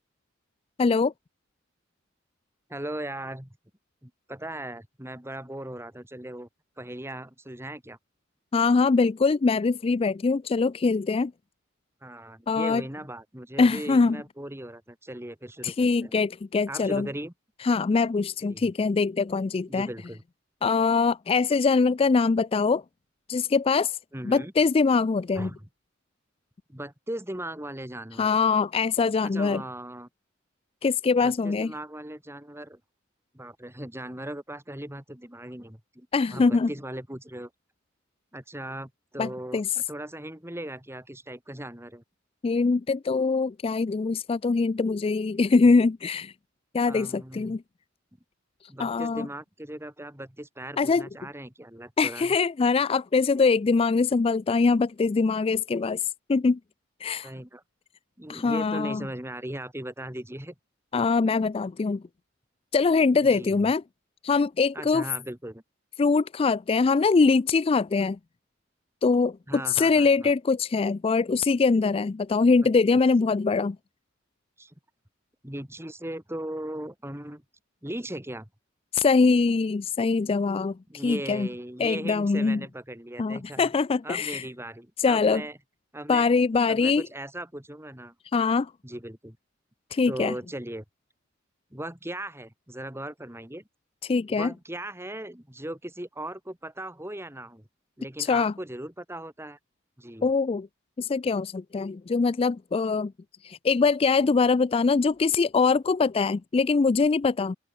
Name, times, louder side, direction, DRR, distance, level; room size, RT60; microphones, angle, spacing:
voice 1, 0.8-1.1 8.5-11.3 12.5-12.8 13.6-14.2 15.6-17.1 17.6-19.9 20.6-22.8 23.3-24.0 24.2-25.5 28.2-29.6 30.8-31.7 36.1-36.7 39.2-39.7 42.4-46.3 46.7-47.6 48.8-49.3 50.8-51.1 52.0-56.6 57.0-57.3 58.3-59.0 60.9-62.0 62.7-63.8 64.2-65.1 66.0-68.2 69.0-73.8 78.9-81.5 81.8-82.6 83.2-84.4 85.0-85.4 86.1-87.0 88.3-88.7 89.9-90.3 94.0-94.5 98.2-98.5 100.2-100.7 101.0-103.1 103.4-107.6, left 4 dB, 30° left, 0.3 m, -23 dB
voice 2, 2.7-3.6 4.0-6.5 6.8-8.0 12.0-16.1 16.7-17.3 18.5-18.7 19.7-20.2 24.1-24.5 25.3-25.7 26.7-28.3 29.2-30.1 31.2-32.8 33.3-37.5 38.3-42.0 46.9-47.6 48.7-52.4 57.2-57.6 58.2-60.5 63.2-63.6 64.7-65.6 69.5-70.3 72.9-73.0 74.6-74.7 75.4-77.4 77.8-78.5 80.9-83.7 84.0-85.6 85.9-86.3 86.6-88.1 88.8-89.4 90.1-90.8 91.7-93.6 94.3-97.7 98.0-99.6 100.0-100.3, right 1 dB, 15° right, 3.1 m, -38 dB
open air
head